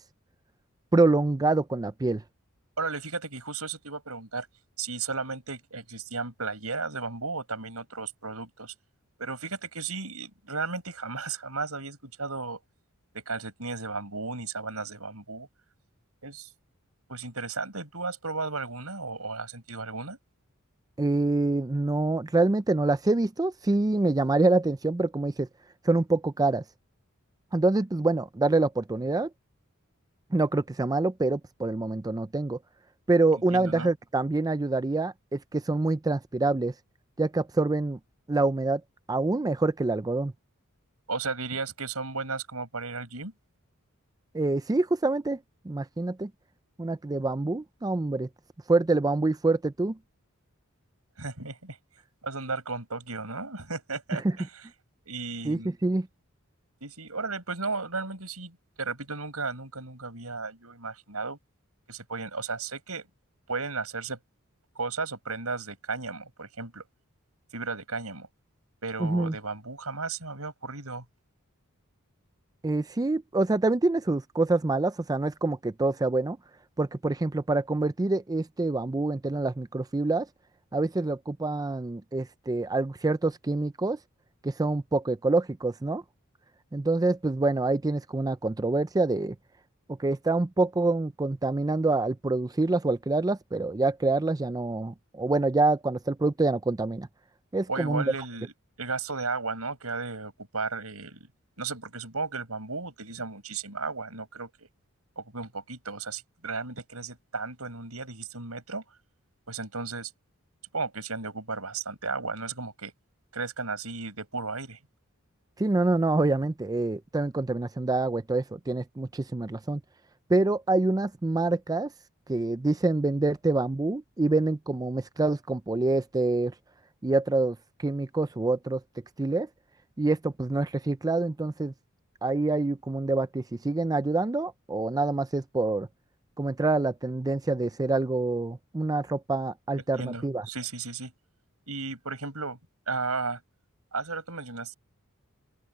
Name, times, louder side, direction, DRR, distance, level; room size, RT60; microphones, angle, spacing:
voice 1, 0.9-2.2 21.0-25.5 25.8-26.6 27.5-29.3 30.3-32.6 33.1-36.7 37.2-38.0 38.3-38.8 39.1-40.3 44.3-45.4 45.7-46.3 46.8-48.3 48.7-50.0 54.1-54.4 55.4-56.1 69.0-69.3 72.6-76.4 76.8-80.3 80.7-84.0 84.4-86.0 86.7-89.3 90.0-97.1 97.5-98.0 115.6-119.8 120.3-121.9 122.3-126.5 127.0-127.6 127.8-128.8 129.2-129.5 130.0-131.7 132.2-135.9 136.4-140.5, right 2 dB, 15° right, 0.4 m, -26 dB
voice 2, 2.8-4.5 4.8-8.7 9.2-12.6 13.1-15.5 16.2-16.5 17.1-20.2 33.5-33.9 41.1-43.3 51.2-51.8 52.2-54.7 55.1-55.7 56.8-61.4 61.9-63.1 63.5-64.2 64.8-66.8 67.5-68.3 68.8-71.0 97.7-98.5 98.8-101.3 101.6-104.7 105.2-108.8 109.5-110.1 110.7-112.9 113.3-114.8 140.0-141.1 141.7-142.6 142.9-143.4 143.9-144.8, right 4 dB, 85° right, 7.1 m, -34 dB
open air
head